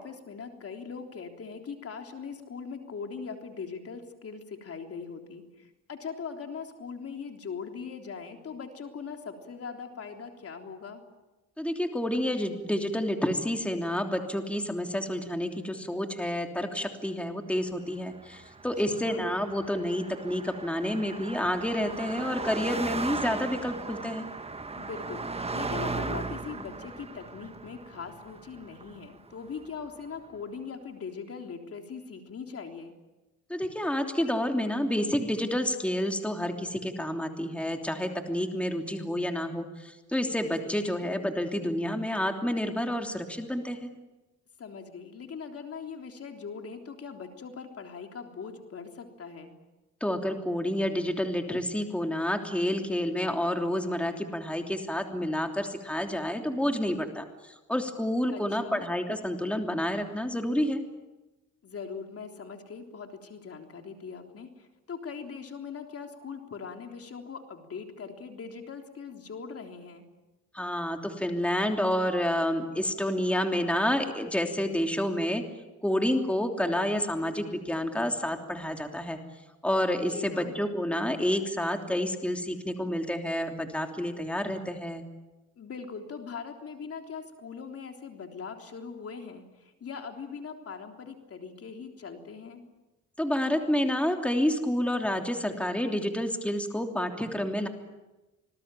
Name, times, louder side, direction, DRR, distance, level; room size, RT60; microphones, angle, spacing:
voice 1, 0.0-11.0 18.8-19.2 24.8-25.3 25.5-32.9 40.6-41.1 44.6-49.5 58.3-58.9 61.6-70.0 80.1-80.6 85.6-92.6, left 5 dB, 50° left, 4 dB, 3.6 m, -41 dB
voice 2, 11.6-24.2 33.5-43.9 50.0-60.8 70.5-75.4 75.8-79.2 79.6-85.0 93.2-97.7, left 1 dB, 5° left, 4 dB, 3.1 m, -29 dB
Car passing by, 18.1-29.7, right 3 dB, 20° right, 1.5 m, -37 dB
26.5 x 20.5 x 9.1 m, 1.1 s
cardioid pair, 90°, 30 cm